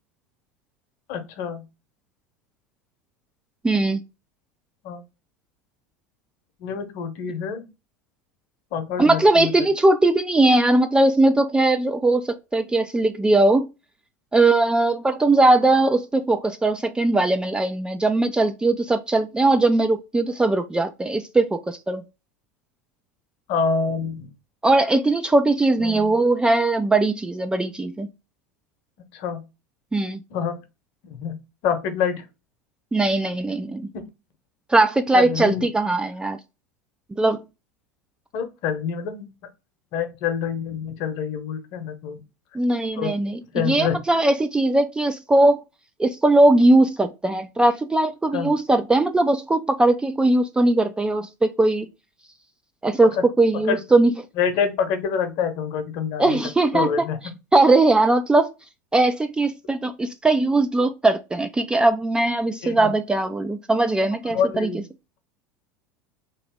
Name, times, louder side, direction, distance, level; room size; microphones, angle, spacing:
voice 1, 1.1-1.6 4.8-5.0 6.6-7.6 8.7-9.5 23.5-24.3 25.8-26.1 29.1-29.4 30.3-30.6 31.0-31.4 31.6-32.2 33.9-34.0 35.1-35.6 38.3-39.3 39.9-42.2 43.0-43.1 43.5-44.0 48.3-48.5 53.1-53.2 53.7-53.8 54.4-56.4 56.7-57.3 62.6-62.9 64.3-64.8, left 6 dB, 50° left, 0.8 m, -26 dB
voice 2, 3.6-4.0 9.0-13.7 14.3-22.0 24.6-28.1 29.9-30.2 32.9-33.9 34.7-36.4 37.2-37.4 42.5-45.6 46.0-51.9 52.8-54.2 56.2-57.1 57.5-58.5 58.9-64.7, right 2 dB, 10° right, 0.3 m, -19 dB
3.0 x 2.7 x 3.5 m
figure-of-eight pair, 75°, 9 cm